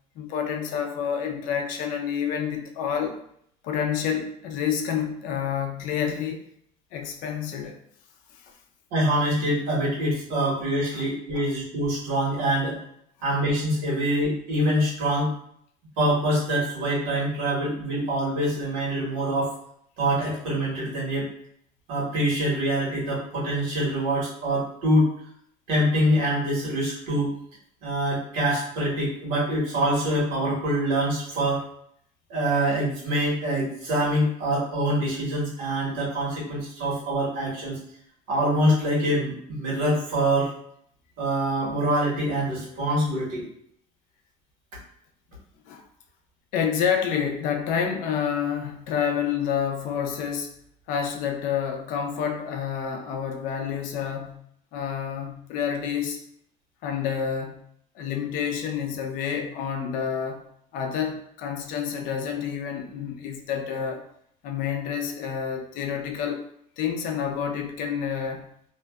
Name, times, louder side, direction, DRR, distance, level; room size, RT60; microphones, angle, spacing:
voice 1, 0.2-3.2 3.6-6.4 6.9-7.8 8.3-8.5 10.9-11.0 11.3-11.5 45.7-45.8 46.5-50.6 50.9-54.4 54.7-56.2 56.8-57.6 58.0-60.5 60.7-64.0 64.4-66.5 66.8-68.4, left 7 dB, 55° left, 4 dB, 0.4 m, -28 dB
voice 2, 8.9-12.8 13.2-15.3 16.0-19.5 20.0-21.3 21.9-25.1 25.7-27.3 27.8-31.6 32.3-37.8 38.3-40.5 41.2-43.4, right 1 dB, 85° right, -5 dB, 1.2 m, -25 dB
2.5 x 2.2 x 2.2 m, 0.68 s
cardioid pair, 180°, 17 cm